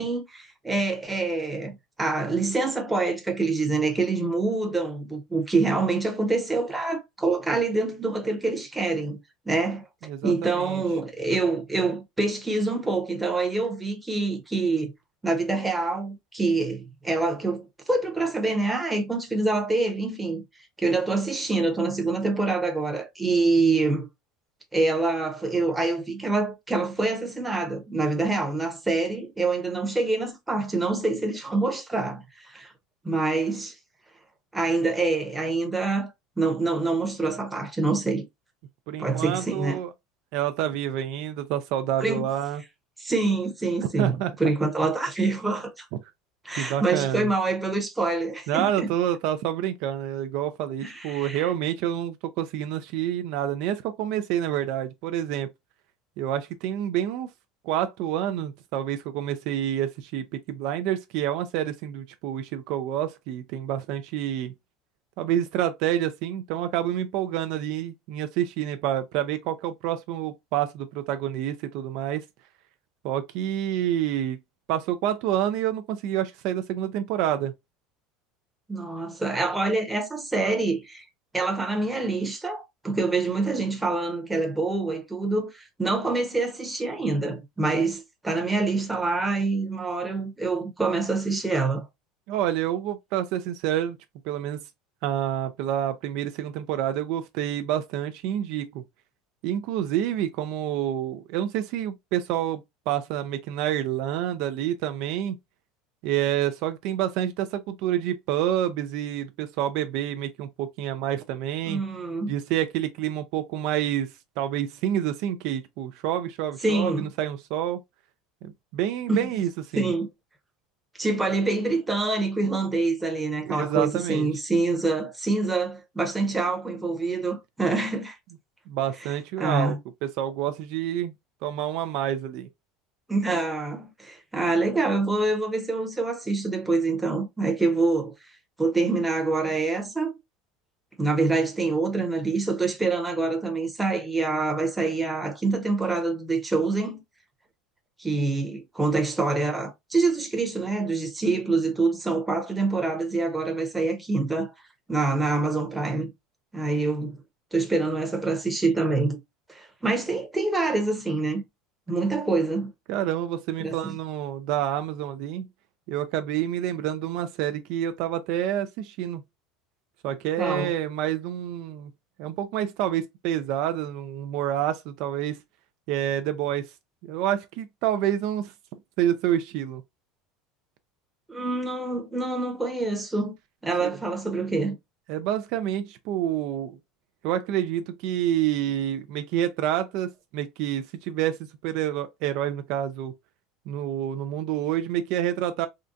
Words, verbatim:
é, é, a licença poética que eles dizem, né? Que eles mudam o, o que realmente aconteceu para colocar ali dentro do roteiro que eles querem, né? Então, Exatamente. eu, eu pesquiso um pouco. Então, aí eu vi que, que na vida real, que ela, que eu fui procurar saber, né? Ah, e quantos filhos ela teve? Enfim, que eu ainda estou assistindo, eu estou na segunda temporada agora. E ela, eu, aí eu vi que ela, que ela foi assassinada na vida real. Na série, eu ainda não cheguei nessa parte, não sei se eles vão mostrar, mas ainda, é, ainda não, não, não mostrou essa parte, não sei. Por Pode ser que sim, né? enquanto, ela tá viva ainda, tá Por saudável en- lá. Sim, sim, sim. Por enquanto ela tá viva. Que Mas foi bacana. mal aí pelo spoiler. Não, eu tô, eu tava só brincando, né? Igual eu falei, tipo, realmente eu não tô conseguindo assistir nada, nem as que eu comecei, na verdade. Por exemplo, eu acho que tem bem uns quatro anos, talvez, que eu comecei a assistir Peaky Blinders, que é uma série, assim, do tipo, o estilo que eu gosto, que tem bastante, talvez, estratégia, assim, então eu acabo me empolgando ali em assistir, né, pra, pra ver qual que é o próximo passo do protagonista e tudo mais. Só que passou quatro anos e eu não consegui, eu acho que sair da segunda temporada. Nossa, é- olha, essa série, ela tá na minha lista, porque eu vejo muita gente falando que ela é boa e tudo. Não comecei a assistir ainda, mas tá na minha lista lá e uma hora eu, eu começo a assistir ela. Olha, eu, vou- pra ser sincero, tipo, pelo menos ah, pela primeira e segunda temporada eu gostei bastante e indico. Inclusive, como eu não sei se o pessoal passa meio que na Irlanda ali também, é, só que tem bastante dessa cultura de pubs e do pessoal beber meio que um pouquinho a mais também, de Hum, ser aquele clima um pouco mais, talvez cinza, assim, que tipo, chove, chove, chove, não sim, sai um sol. Bem, bem isso, assim. sim. Tipo ali bem britânico, irlandês ali, né? Aquela coisa assim, Exatamente. cinza, cinza, bastante álcool envolvido. Bastante Ah, álcool. O pessoal gosta de tomar um a mais ali. ah, ah, legal. Eu vou, eu vou ver se eu, se eu assisto depois, então. É que eu vou, vou terminar agora essa. Na verdade, tem outras na lista. Eu tô esperando agora também sair a, vai sair a quinta temporada do The Chosen, que conta a história de Jesus Cristo, né? Dos discípulos e tudo. São quatro temporadas e agora vai sair a quinta na, na Amazon Prime. Aí eu tô esperando essa para assistir também. Mas tem, tem várias, assim, né? Muita coisa Caramba, você me para assistir. falando da Amazon ali, eu acabei me lembrando de uma série que eu tava até assistindo. Só que Qual? é mais um. É um pouco mais, talvez, pesada, um humor ácido, talvez. Que é The Boys. Eu acho que talvez não seja o seu estilo. Hum, Não, não, não conheço. Ela fala sobre o quê? É basicamente, tipo, eu acredito que meio que retrata, meio que se tivesse super-heróis, no caso, no, no mundo hoje, meio que ia retratar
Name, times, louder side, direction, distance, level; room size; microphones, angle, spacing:
voice 1, 0.0-9.2 9.4-9.8 10.2-14.9 15.2-20.4 20.8-24.1 24.7-32.7 33.0-33.8 34.5-36.1 36.4-38.2 39.0-39.8 42.0-42.3 43.0-45.9 46.4-48.9 50.8-51.5 78.7-81.0 81.3-91.8 111.6-112.3 116.6-117.1 119.1-119.3 119.8-120.1 121.0-128.2 129.4-129.8 133.1-138.1 138.6-140.2 141.0-147.0 148.0-154.5 154.9-156.1 156.5-157.2 157.5-159.2 159.5-161.4 161.9-162.7 163.6-164.0 170.4-170.7 181.3-183.3 183.6-184.8, right 3 dB, 5° right, 0.8 m, -26 dB
voice 2, 10.0-10.8 38.9-39.9 40.3-42.6 43.8-44.3 46.6-47.3 48.5-55.5 56.2-57.3 57.6-64.5 65.2-72.2 73.0-74.4 74.7-77.5 92.3-94.0 94.2-94.6 95.0-98.8 99.4-105.4 106.0-111.8 112.3-117.8 118.4-119.9 123.5-124.3 128.7-129.8 130.0-131.1 131.4-132.5 162.9-165.5 165.9-169.2 170.0-171.9 172.2-175.4 175.9-176.7 177.0-178.5 179.0-179.8 183.8-183.9 185.1-186.8 187.2-191.4 191.6-193.1 193.7-195.7, right 11 dB, 60° right, 0.3 m, -28 dB
3.7 x 2.2 x 2.5 m
cardioid pair, 160°, 0 cm